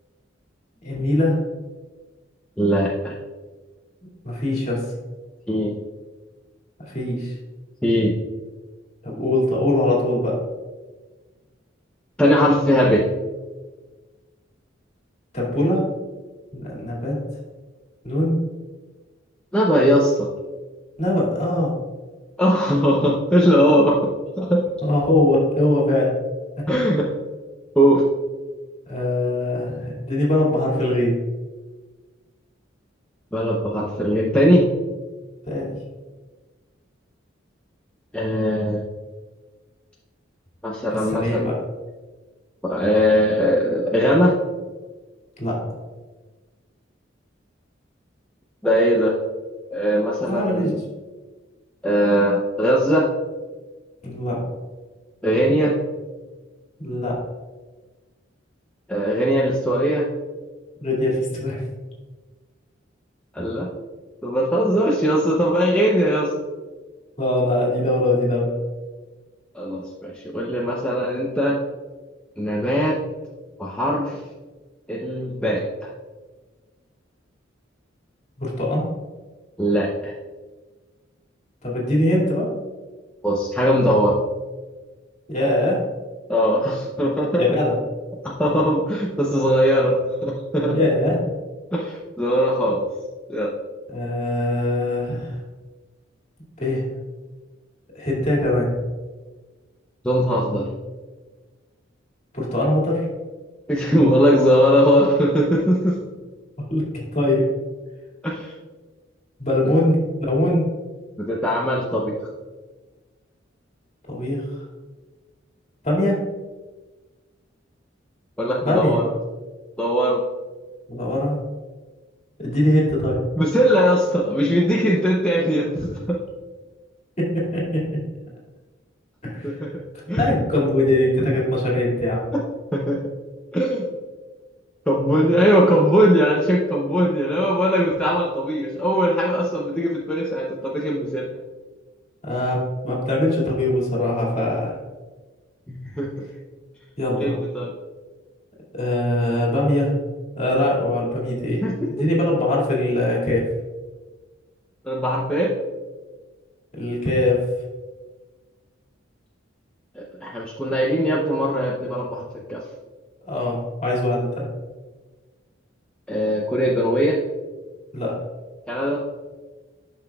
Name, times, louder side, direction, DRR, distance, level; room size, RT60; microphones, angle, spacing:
voice 1, 0.8-1.4 4.2-4.8 6.8-7.3 9.0-10.4 15.3-15.9 16.5-17.2 18.0-18.4 21.0-21.7 24.8-26.1 28.9-31.2 35.5-35.7 41.2-41.5 45.4-45.6 50.3-50.7 54.0-54.4 56.8-57.2 60.8-61.6 67.2-68.5 78.4-78.9 81.6-82.5 85.3-85.8 87.4-87.8 90.7-91.2 93.9-95.3 96.6-96.8 97.9-98.7 102.3-103.1 106.7-107.4 109.4-110.7 114.1-114.4 115.8-116.2 118.6-119.0 120.9-121.3 122.4-123.2 127.2-127.8 129.2-129.5 130.2-132.3 142.2-144.7 147.0-147.4 148.7-149.9 150.4-151.6 151.9-153.4 156.7-157.4 163.3-164.5 167.9-168.2, left 1 dB, 35° left, -3 dB, 2.3 m, -21 dB
voice 2, 2.6-3.1 5.5-5.8 7.8-8.1 12.2-13.0 19.5-20.3 22.4-24.7 26.7-27.1 27.8-28.0 33.3-34.7 38.1-38.8 40.6-41.5 42.6-44.3 48.6-49.1 49.7-50.8 51.8-53.1 55.2-55.8 58.9-60.1 63.3-63.7 64.2-66.3 69.5-71.6 72.4-73.0 73.6-74.1 74.9-75.9 79.6-80.1 83.2-84.2 86.3-87.4 88.2-90.8 91.7-92.8 93.3-93.5 100.0-100.7 103.7-106.0 108.2-108.5 111.3-112.1 118.4-119.1 119.8-120.2 123.4-126.2 129.4-129.7 130.1-130.3 132.7-133.0 133.5-133.9 134.9-141.2 145.7-146.3 147.2-147.7 151.6-151.9 154.8-155.6 160.0-162.2 162.5-162.6 166.1-167.2 168.7-169.0, equal, 5° left, -4 dB, 0.7 m, -20 dB
11.0 x 5.9 x 2.4 m, 1.3 s
head